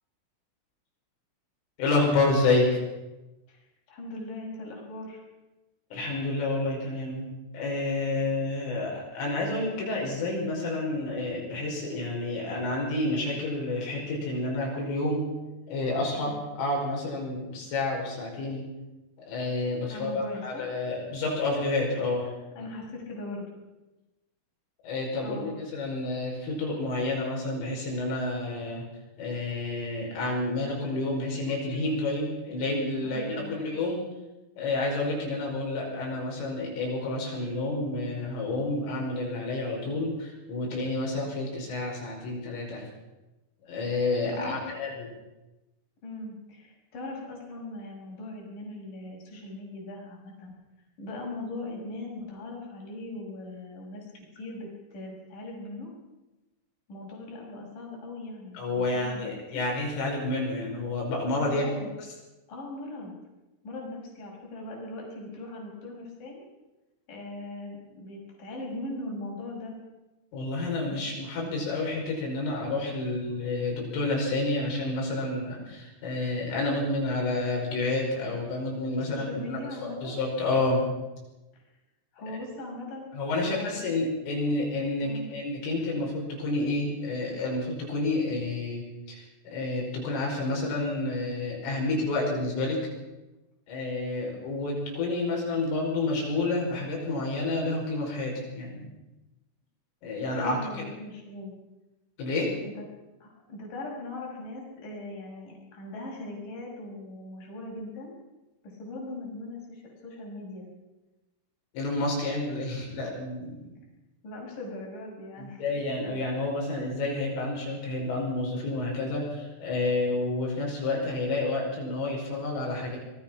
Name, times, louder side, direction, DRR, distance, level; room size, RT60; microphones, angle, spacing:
voice 1, 1.8-2.7 5.9-15.3 15.7-18.7 19.3-22.3 24.8-28.8 29.2-34.0 34.6-42.8 43.7-45.1 58.5-61.7 70.3-80.9 82.3-82.4 83.1-92.8 93.7-98.9 100.0-100.8 102.2-102.5 111.7-113.7 115.4-123.0, left 2 dB, 80° left, -2 dB, 8.1 m, -29 dB
voice 2, 3.5-5.2 16.1-16.4 19.9-20.7 22.2-23.4 25.2-25.5 33.0-33.6 44.3-44.7 46.0-50.6 51.0-55.9 56.9-59.6 61.5-61.9 62.5-63.1 63.6-66.4 67.1-69.8 70.9-71.0 79.0-80.2 82.1-83.1 83.4-84.0 85.0-85.4 100.3-101.5 102.6-102.9 103.2-108.1 108.6-110.7 114.2-115.6, left 2 dB, 40° left, -2 dB, 7.7 m, -40 dB
25.5 x 21.5 x 5.9 m, 1.0 s
omnidirectional pair, 5.7 m